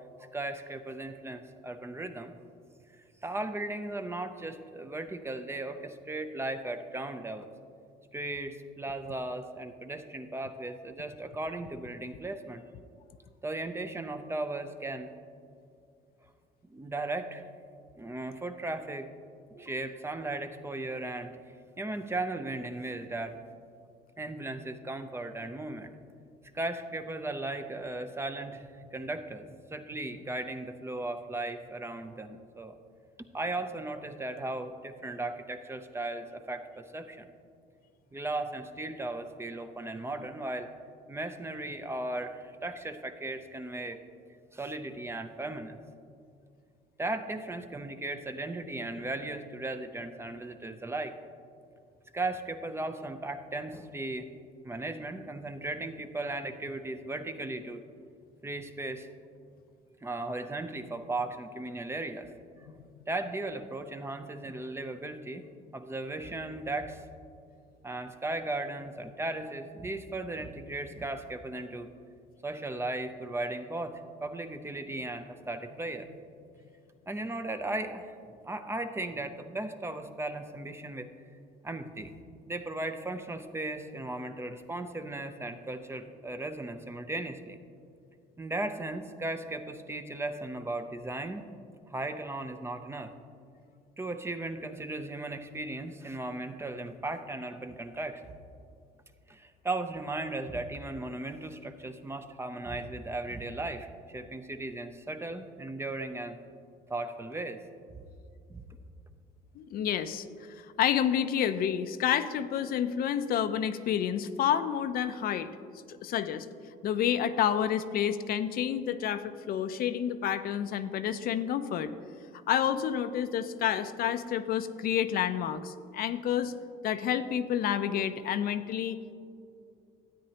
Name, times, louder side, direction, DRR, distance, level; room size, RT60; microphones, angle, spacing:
voice 1, 0.1-2.3 3.2-7.5 8.1-12.6 13.4-15.1 16.7-17.5 18.0-19.1 19.5-23.4 24.2-25.9 26.5-32.8 33.3-37.3 38.1-40.7 41.1-44.0 44.5-45.8 47.0-51.1 52.1-54.3 54.6-57.8 58.4-59.1 60.0-62.3 63.1-65.5 65.7-67.0 67.8-71.9 72.4-76.1 77.1-78.1 78.4-81.1 81.6-82.1 82.5-87.6 88.4-91.5 91.9-93.1 94.0-98.2 99.3-106.4 106.9-107.6 107.9-108.0 108.5-108.8, right 2 dB, 15° right, 8 dB, 0.6 m, -36 dB
voice 2, 109.6-110.3 110.8-115.5 115.9-116.5 116.8-121.9 122.5-126.5 126.8-129.0, left 9 dB, 60° left, 11 dB, 0.5 m, -29 dB
12.5 x 9.2 x 2.9 m, 2.4 s
cardioid pair, 110°, 17 cm